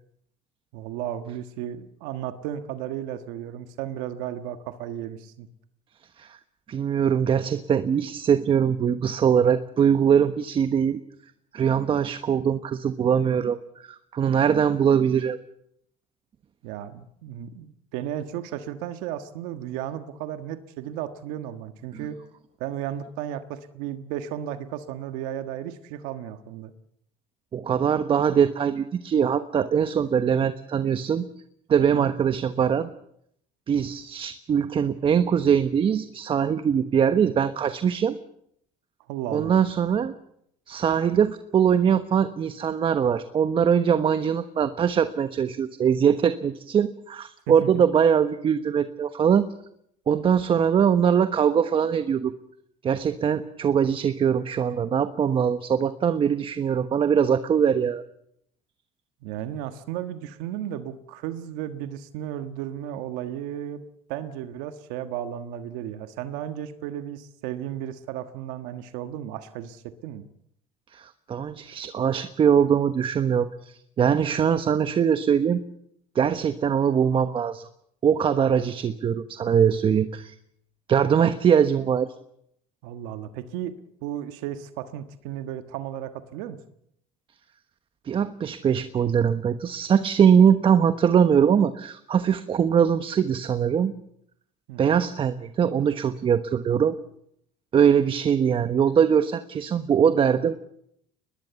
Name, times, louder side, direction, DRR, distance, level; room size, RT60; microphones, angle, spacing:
voice 1, 0.7-5.5 16.6-22.2 22.6-26.7 31.8-32.1 39.1-39.6 47.5-47.8 59.2-63.8 64.1-70.2 82.8-86.6 94.7-95.0, right 11 dB, 85° right, 9 dB, 1.4 m, -34 dB
voice 2, 6.7-11.0 11.5-15.4 21.9-22.0 27.5-31.2 31.7-32.9 33.7-38.2 39.3-40.1 40.7-49.4 50.1-52.3 52.8-58.0 70.9-75.6 76.1-77.7 78.0-80.3 80.9-82.1 88.0-93.9 94.8-97.0 97.7-100.5, right 8 dB, 40° right, 11 dB, 1.2 m, -22 dB
22.5 x 20.5 x 7.0 m, 0.74 s
supercardioid pair, 95°, 14 cm